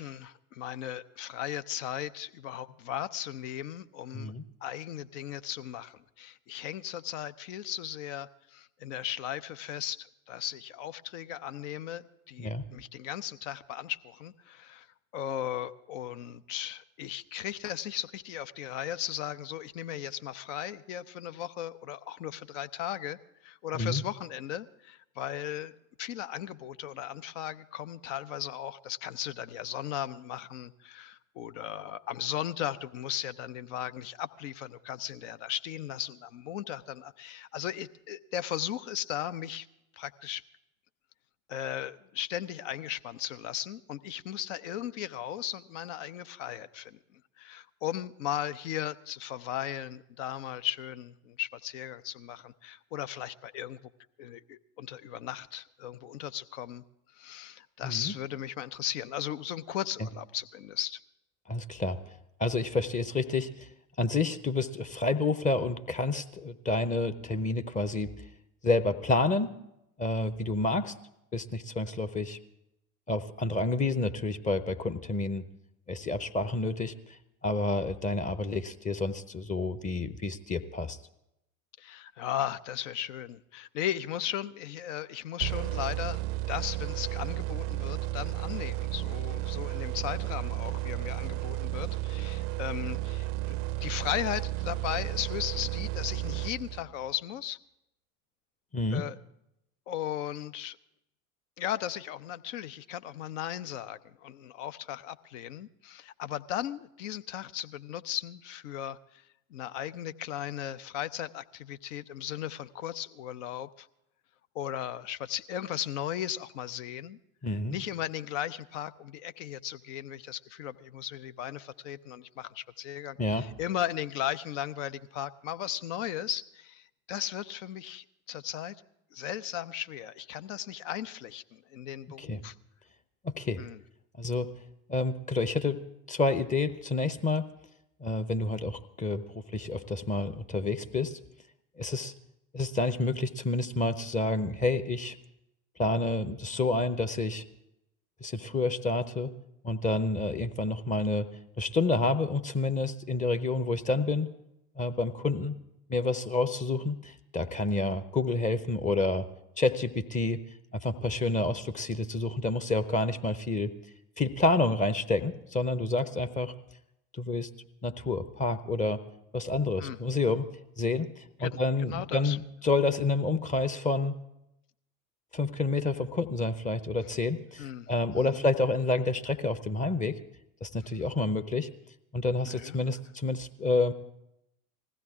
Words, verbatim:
Hm, meine freie Zeit überhaupt wahrzunehmen, um Mhm. eigene Dinge zu machen. Ich hänge zurzeit viel zu sehr in der Schleife fest, dass ich Aufträge annehme, die Ja. mich den ganzen Tag beanspruchen, äh, und ich kriege das nicht so richtig auf die Reihe zu sagen: „So, ich nehme mir jetzt mal frei hier für 'ne Woche oder auch nur für drei Tage oder fürs Mhm. Wochenende“, weil viele Angebote oder Anfragen kommen teilweise auch das kannst du dann ja Sonnabend machen oder am Sonntag. Du musst ja dann den Wagen nicht abliefern. Du kannst ihn ja da stehen lassen und am Montag dann a also, i äh, der Versuch ist da, mich praktisch, äh, ständig eingespannt zu lassen und ich muss da irgendwie raus und meine eigene Freiheit finden, um mal hier zu verweilen, da mal schön 'n Spaziergang zu machen oder vielleicht mal irgendwo, äh, unter über Nacht irgendwo unterzukommen. Das Mhm. würde mich mal interessieren. Also, so 'n Ja. Kurzurlaub zumindest. Alles klar. Also, ich verstehe es richtig. An sich, du bist Freiberufler und kannst, äh, deine Termine quasi selber planen, äh, wie du magst, bist nicht zwangsläufig auf andere angewiesen. Natürlich bei bei Kundenterminen ist die Absprache nötig, aber deine Arbeit legst du dir sonst so, wie wie's dir passt. Ja, das wäre schön. Ne, ich muss schon ich äh, ich muss schon leider das, wenn's angeboten wird, dann annehmen, so so in dem Zeitrahmen auch, wie er mir angeboten wird. Ähm, die Freiheit dabei ist höchstens die, dass ich nicht jeden Tag raus muss äh, Mhm. und ja, dass ich auch natürlich, ich kann auch mal nein sagen und 'n Auftrag ablehnen, aber dann diesen Tag zu benutzen für 'ne eigene kleine Freizeitaktivität im Sinne von Kurzurlaub oder spazi irgendwas Neues auch mal sehen, nicht Mhm. immer in den gleichen Park um die Ecke hier zu gehen, wenn ich das Gefühl habe, ich muss mir die Beine vertreten und ich mache 'n Spaziergang. Ja. Immer in den gleichen langweiligen Park, mal was Neues, das wird für mich zurzeit seltsam schwer. Ich kann das nicht einflechten in den Okay. Beruf. Okay. Mhm. Also, ähm, genau, ich hätte zwei Ideen. Zunächst mal, äh, wenn du halt auch ge beruflich öfters mal unterwegs bist, ist es ist es da nicht möglich, zumindest mal zu sagen: „Hey, ich plane das so ein, dass ich bisschen früher starte und dann, äh, irgendwann noch mal 'ne 'ne Stunde habe, um zumindest in der Region, wo ich dann bin, äh, beim Kunden, mir was rauszusuchen?“ Da kann ja Google helfen oder ChatGPT, einfach 'n paar schöne Ausflugsziele zu suchen. Da musst du ja auch gar nicht mal viel viel Planung reinstecken, sondern du sagst einfach, du willst Natur, Park oder was anderes, Mhm. Museum sehen und Gen genau dann das. dann soll das in 'nem Umkreis von fünf Kilometer vom Kunden sein vielleicht oder zehn, Mhm, ähm, oder mhm. vielleicht auch entlang der Strecke auf dem Heimweg. Das ist natürlich auch immer möglich und dann hast du Ja, ja. zumindest zumindest, äh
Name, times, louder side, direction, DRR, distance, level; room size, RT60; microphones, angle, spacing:
voice 1, 0.0-4.3 4.6-14.9 15.1-25.7 26.0-39.7 40.0-40.4 41.5-47.0 47.4-53.8 54.2-56.8 57.2-61.0 81.8-97.6 98.9-99.2 99.9-100.8 101.6-109.2 109.5-113.9 114.5-117.2 117.7-128.8 129.1-132.5 133.6-133.8 169.8-170.0 171.4-172.4 177.6-178.4 182.4-182.9, left 11 dB, 60° left, 13 dB, 0.7 m, -36 dB
voice 2, 57.8-58.1 61.5-62.0 62.4-63.7 64.0-68.1 68.6-69.5 70.0-70.9 71.3-72.4 73.1-75.4 75.9-76.9 77.4-81.0 98.7-99.0 117.4-117.8 123.2-123.4 132.2-132.4 133.2-133.6 134.2-134.5 134.9-135.8 136.1-137.4 138.0-141.2 141.8-142.1 142.5-145.2 145.8-147.4 148.2-149.3 149.6-151.3 151.6-154.3 154.8-155.6 155.9-159.2 159.6-160.4 160.7-163.7 164.2-166.5 167.2-167.5 167.8-169.0 169.3-170.5 170.8-174.2 175.3-180.2 180.6-181.7 182.1-183.9, left 3 dB, 20° left, 10 dB, 0.7 m, -29 dB
sound 1, 85.4-97.1, right 17 dB, 60° right, 0.6 m, -33 dB
20.0 x 15.5 x 3.6 m, 0.84 s
figure-of-eight pair, 75°, 42 cm